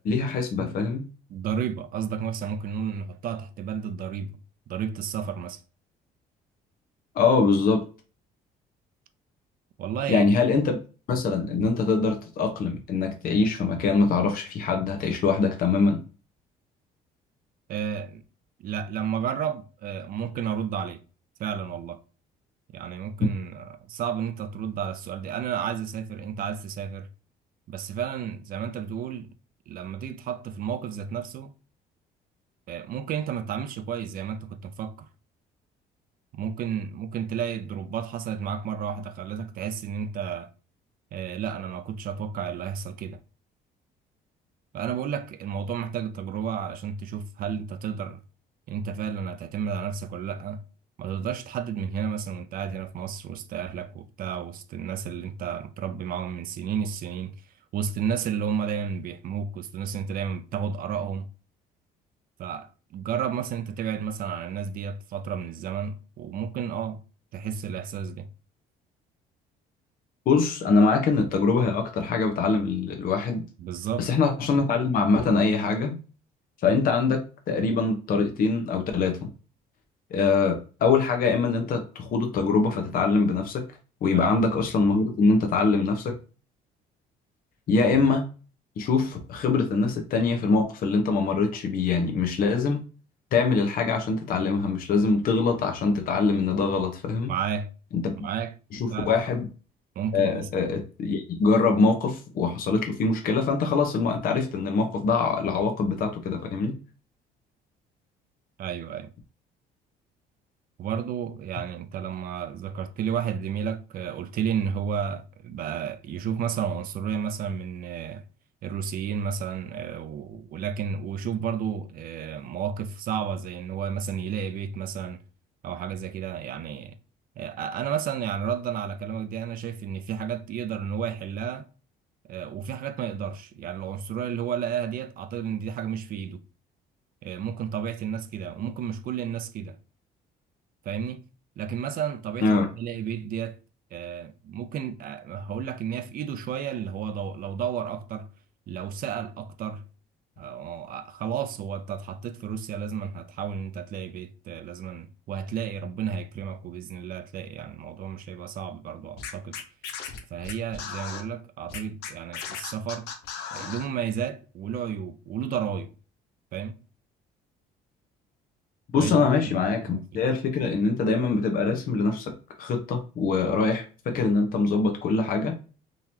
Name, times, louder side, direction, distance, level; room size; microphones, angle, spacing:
voice 1, 0.0-1.0 7.1-7.8 10.1-10.8 11.1-16.0 70.3-73.4 74.0-76.0 76.6-77.2 77.5-79.3 80.1-83.6 84.0-86.2 87.7-88.2 88.8-92.8 93.3-97.3 97.9-98.1 98.8-99.5 100.1-106.7 142.4-142.7 168.9-172.3 172.6-175.5, left 4 dB, 60° left, 0.8 m, -23 dB
voice 2, 1.3-4.4 4.7-5.6 9.8-10.3 17.7-18.2 18.6-21.0 21.4-22.0 22.7-27.1 27.7-29.3 29.7-31.5 32.7-35.1 36.3-40.5 41.1-43.2 44.7-48.2 48.7-50.6 51.0-57.4 57.7-61.3 62.4-67.0 67.3-68.3 73.6-74.1 84.1-84.4 97.3-97.7 98.2-98.5 98.9-99.1 100.0-100.5 108.6-109.1 110.8-118.2 118.6-125.2 125.6-127.0 127.4-131.7 132.2-136.4 137.2-139.8 140.8-141.2 141.6-143.6 143.9-148.3 148.7-149.8 150.4-159.6 160.3-163.1 163.5-165.9 166.5-166.8 169.0-170.2, right 8 dB, 60° right, 0.5 m, -32 dB
Scratching (performance technique), 159.2-161.2 161.7-163.9, left 7 dB, 85° left, 0.8 m, -36 dB
3.8 x 3.0 x 2.7 m
cardioid pair, 110°, 17 cm